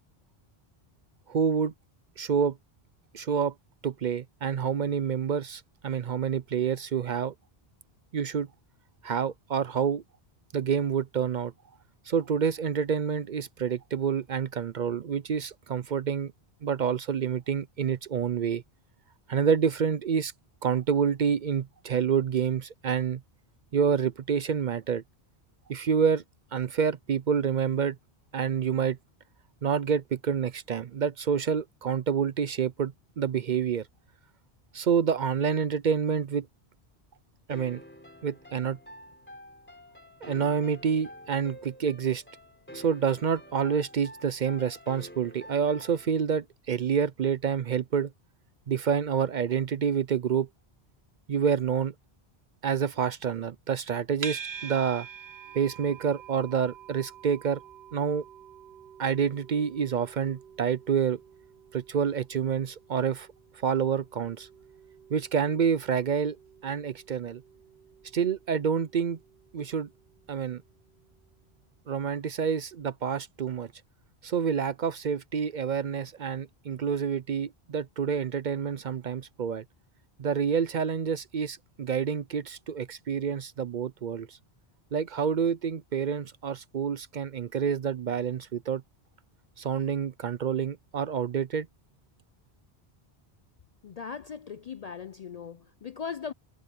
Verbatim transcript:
Who would show up show up to play, and how many members, I mean how many players you have you should have, or how the game would turn out. So today's entertainment is predictable and controlled, which is comforting but also limiting in its own way. Another difference is accountability in childhood games, and your reputation mattered. If you were unfair, people remembered, and you might not get picked next time. That social accountability shaped the behavior. So the online entertainment with, I mean, with ano- anonymity and quick exist, so does not always teach the same responsibility. I also feel that earlier playtime helped define our identity with a group. You were known as a fast runner, the strategist, the pacemaker, or the risk taker. Now, identity is often tied to a ritual achievements or a f- follower counts, which can be fragile and external. Still, I don't think we should, I mean, romanticize the past too much. So, we lack of safety, awareness, and inclusivity that today entertainment sometimes provide. The real challenges is guiding kids to experience the both worlds. Like, how do you think parents or schools can encourage that balance without sounding controlling or outdated? That's a tricky balance, you know, because the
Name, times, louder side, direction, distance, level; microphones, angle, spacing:
voice 1, 1.3-1.7 2.2-2.6 3.1-3.5 3.8-7.3 8.1-8.5 9.0-10.0 10.5-11.5 12.1-16.3 16.6-18.6 19.3-20.3 20.6-23.2 23.7-25.0 25.7-26.2 26.5-28.0 28.3-29.0 29.6-33.8 34.7-36.5 37.5-37.8 38.2-38.8 40.2-42.2 42.7-48.1 48.7-50.5 51.3-51.9 52.6-55.1 55.5-57.6 57.9-58.2 59.0-61.2 61.7-63.3 63.6-64.5 65.1-66.4 66.6-67.4 68.1-69.2 69.5-69.9 70.3-70.6 71.9-73.7 74.2-79.6 80.2-84.4 84.9-88.8 89.6-91.7, right 7 dB, 55° right, 0.6 m, -28 dB
sound 1, 37.5-46.4, equal, 10° left, 4.0 m, -48 dB
sound 2, 54.2-71.4, right 7 dB, 75° right, 1.4 m, -47 dB
voice 2, 93.8-96.3, left 6 dB, 55° left, 0.4 m, -39 dB
omnidirectional pair, 1.1 m